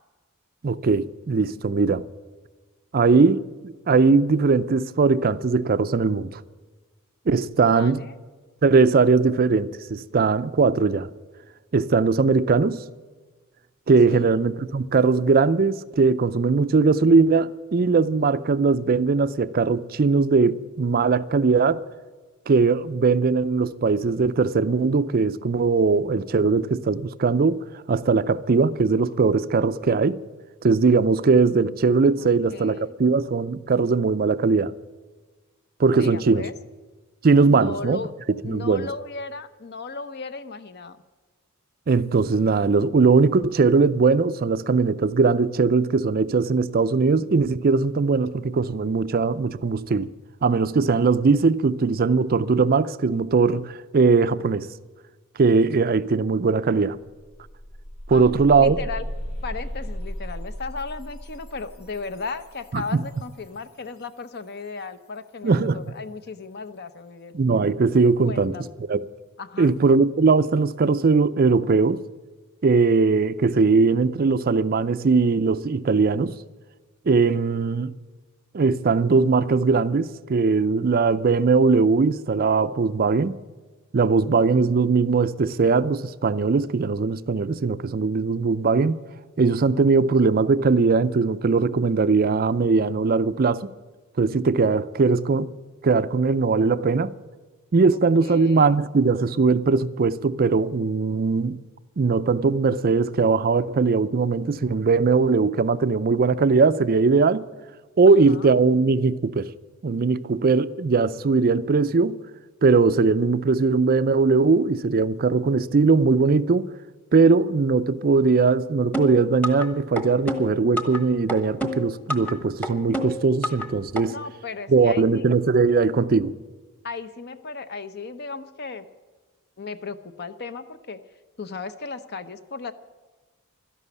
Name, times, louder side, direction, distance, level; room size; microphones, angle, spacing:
voice 1, 0.6-2.0 2.9-6.4 7.3-8.0 8.6-11.1 11.7-12.8 13.9-21.8 22.5-30.2 30.6-34.7 35.8-36.5 37.2-38.0 38.4-38.9 41.9-50.1 50.4-54.7 55.4-57.0 58.1-58.8 62.7-63.0 65.4-65.8 67.3-68.5 68.9-69.0 69.6-72.0 72.6-76.3 77.1-77.9 78.5-83.3 83.9-89.0 89.4-93.7 94.2-95.5 95.8-97.1 97.7-101.6 102.0-107.5 108.0-109.5 109.8-112.2 112.6-116.7 117.1-124.2 124.7-126.3, right 4 dB, 45° right, 0.4 m, -20 dB
voice 2, 7.7-8.1 14.1-14.4 32.2-32.9 35.9-36.5 37.4-38.1 38.4-41.0 58.1-58.3 58.6-59.0 59.4-67.4 68.2-68.7 69.4-69.7 98.2-98.7 108.3-108.6 124.1-125.2 126.8-128.8 129.6-131.0 131.4-132.7, left 4 dB, 50° left, 0.8 m, -36 dB
sound 1, 56.5-56.6 56.9-63.7, equal, 85° left, 1.9 m, -36 dB
sound 2, 118.9-119.7 120.0-121.0 121.3-122.3 122.6-123.7 124.0-124.1, equal, 5° left, 1.1 m, -27 dB
12.5 x 11.0 x 8.1 m
head